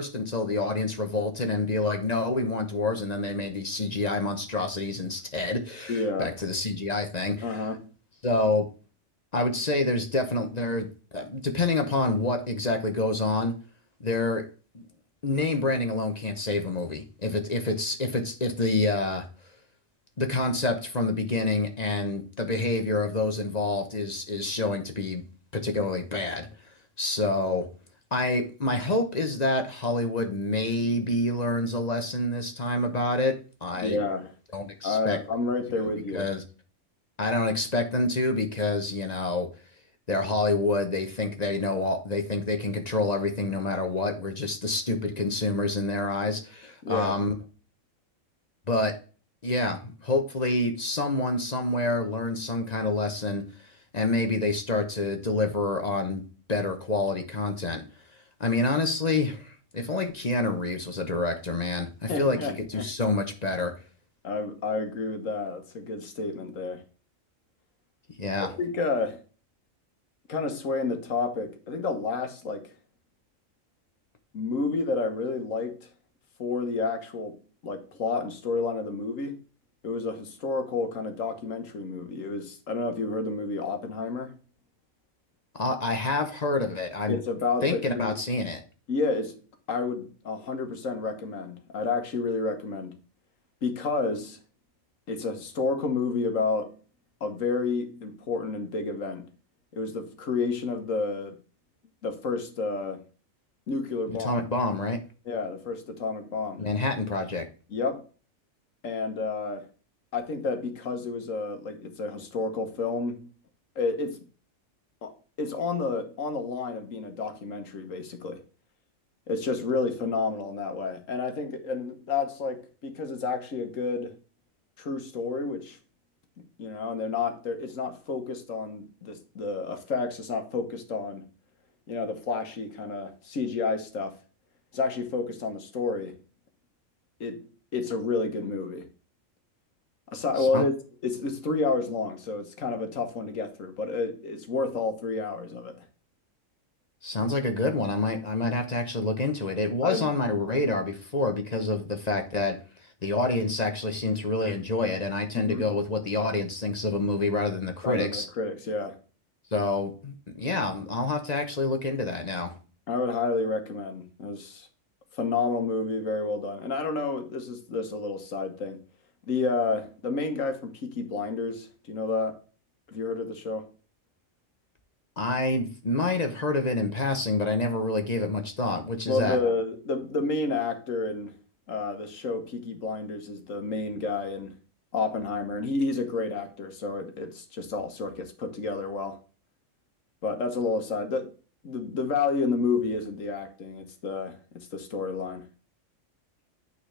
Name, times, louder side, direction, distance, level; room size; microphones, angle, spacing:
voice 1, 0.0-7.7 8.2-8.6 9.3-10.9 11.1-13.5 14.0-14.4 14.7-14.9 15.2-19.2 20.2-25.2 25.5-26.5 27.0-27.7 28.1-33.3 33.6-34.0 34.5-35.2 35.8-36.4 37.2-39.5 40.1-47.4 48.7-48.9 49.4-53.4 53.9-56.2 56.5-57.8 58.4-63.7 68.2-68.5 85.5-87.2 87.6-88.6 104.1-105.0 106.6-107.5 140.4-140.7 147.0-152.6 153.0-158.2 159.5-162.5 175.2-179.4, left 2 dB, 35° left, 0.9 m, -27 dB
voice 2, 5.9-6.3 7.4-7.8 33.8-34.3 34.8-36.2 46.8-47.2 62.1-62.8 64.2-66.8 68.4-69.2 70.3-72.7 74.3-75.9 76.4-77.4 77.6-79.4 79.8-84.3 87.1-88.2 88.9-89.4 89.7-92.9 93.6-94.4 95.1-96.7 97.2-99.2 99.7-101.4 102.0-103.0 103.7-104.4 105.3-106.7 107.7-108.0 108.8-109.7 110.1-113.3 113.8-114.2 115.0-118.4 119.3-124.1 124.8-125.8 126.6-131.3 131.9-134.1 134.7-136.2 137.2-137.4 137.7-138.8 140.1-140.7 141.0-145.7 149.8-150.1 155.3-155.6 157.8-159.0 162.9-164.7 165.2-168.8 169.3-172.4 172.9-173.6 179.1-181.3 181.7-184.5 184.9-189.2 190.2-191.3 191.6-195.4, left 4 dB, 75° left, 1.5 m, -30 dB
8.8 x 4.2 x 3.2 m
omnidirectional pair, 1.4 m